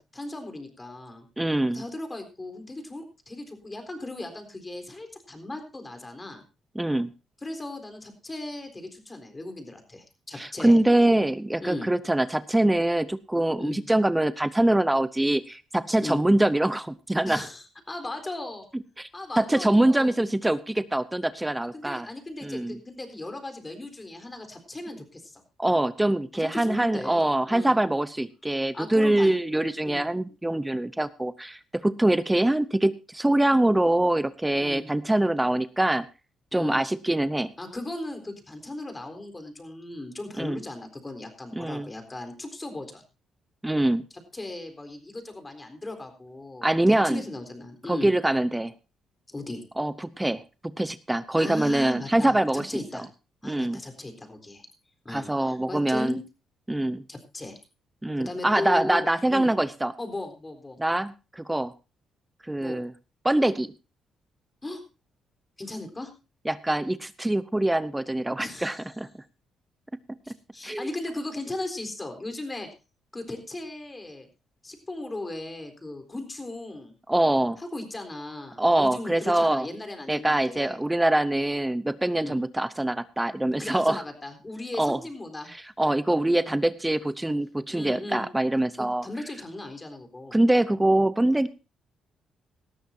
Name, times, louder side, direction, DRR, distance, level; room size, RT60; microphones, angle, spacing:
voice 1, 0.1-1.3 1.7-6.4 7.4-10.8 11.6-11.9 13.6-13.8 16.0-16.2 17.3-18.7 19.1-20.2 21.7-25.4 26.3-27.8 28.7-29.3 29.9-30.1 34.6-34.9 36.5-36.8 37.6-43.0 44.3-48.1 49.3-49.6 51.4-53.1 53.4-54.7 55.0-56.2 57.1-57.6 58.2-59.5 60.0-60.8 62.6-62.8 64.6-64.8 65.6-66.1 68.4-68.8 70.2-72.7 73.1-74.3 74.6-76.9 77.6-80.8 82.1-82.4 83.6-85.5 87.7-88.3 88.8-90.4, left 2 dB, 20° left, 7 dB, 4.0 m, -37 dB
voice 2, 1.4-1.8 6.8-7.1 10.3-17.4 19.0-19.1 19.4-22.1 22.4-22.8 25.6-36.1 36.5-37.5 40.4-40.6 41.6-41.9 43.6-44.0 46.6-47.2 47.9-48.7 49.8-52.7 53.4-53.8 55.1-56.2 56.7-57.0 58.0-59.9 60.8-61.7 62.5-62.9 63.2-63.7 66.5-69.1 70.6-70.9 77.1-77.6 78.6-79.7 80.1-84.0 84.8-85.0 85.5-89.1 90.3-91.5, right 1 dB, 10° right, 15 dB, 0.7 m, -24 dB
18.5 x 13.5 x 2.7 m, 0.30 s
cardioid pair, 90°, 0 cm